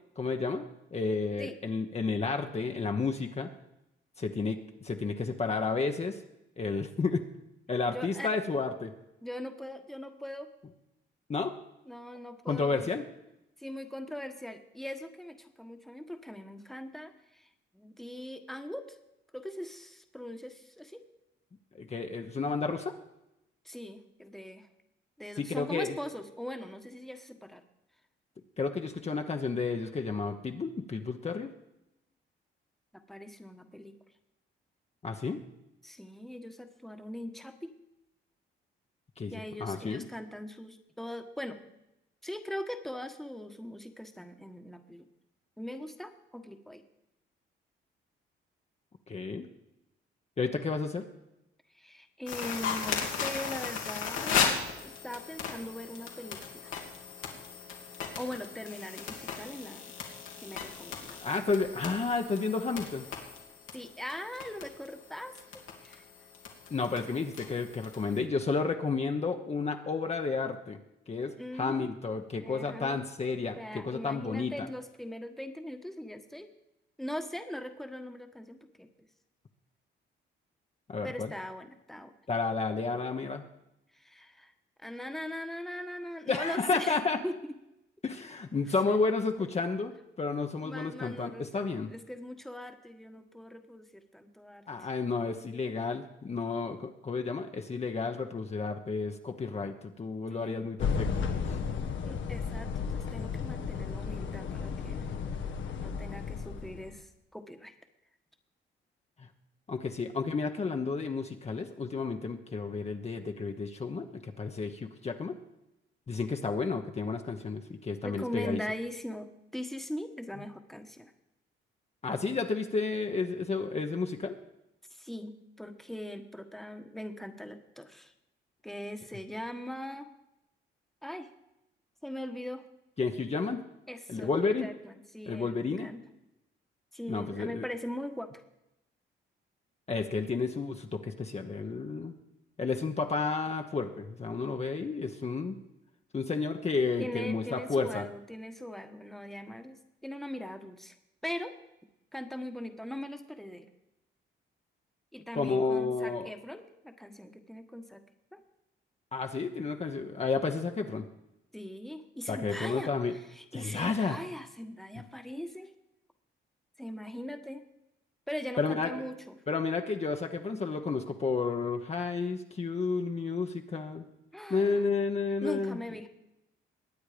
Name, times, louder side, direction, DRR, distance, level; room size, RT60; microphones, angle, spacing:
voice 1, 0.2-0.6 0.9-3.5 4.2-6.2 6.6-7.2 7.7-8.9 11.3-11.5 12.5-13.0 21.8-22.9 25.4-26.0 28.6-31.5 35.0-35.4 39.2-40.0 49.1-49.5 50.4-51.0 61.2-63.1 66.7-70.8 71.1-74.7 80.9-81.3 82.3-83.4 86.3-87.2 88.0-91.9 94.7-101.1 101.4-101.6 109.7-115.3 116.1-118.6 122.0-124.3 133.0-133.6 134.1-134.7 135.3-135.9 137.1-137.6 139.9-142.1 142.6-145.6 146.1-148.0 155.3-156.3 159.1-161.1 162.3-163.1 163.5-164.2 168.6-168.9 169.5-174.0 174.5-175.8, left 4 dB, 30° left, 4 dB, 1.1 m, -31 dB
voice 2, 7.8-8.3 9.2-10.5 11.9-12.9 13.6-17.5 17.7-19.0 19.3-21.0 23.6-24.7 25.2-27.6 33.1-34.0 35.8-37.7 39.3-41.6 42.2-45.1 45.6-46.8 51.7-54.5 54.8-56.7 58.1-59.9 60.4-61.2 63.7-65.4 65.8-66.0 71.4-71.9 72.4-73.0 73.5-76.5 77.0-78.9 81.0-82.1 83.9-84.5 84.8-87.5 88.7-88.8 90.6-94.9 100.3-100.7 101.7-105.1 105.8-107.7 118.0-121.1 124.9-128.1 128.6-130.1 131.0-131.3 132.0-132.7 133.9-136.0 136.9-138.4 147.0-150.9 151.2-151.5 152.1-153.6 155.1-158.0 158.3-158.4 161.5-165.7 166.8-167.6 168.3-169.4 174.3-174.9 175.4-176.1, left 1 dB, ahead, 6 dB, 1.4 m, -41 dB
sound 1, 52.3-68.2, left 6 dB, 85° left, 2.7 m, -37 dB
sound 2, 100.8-107.0, left 6 dB, 70° left, 1.4 m, -34 dB
21.5 x 8.8 x 5.1 m, 0.88 s
cardioid pair, 90°, 20 cm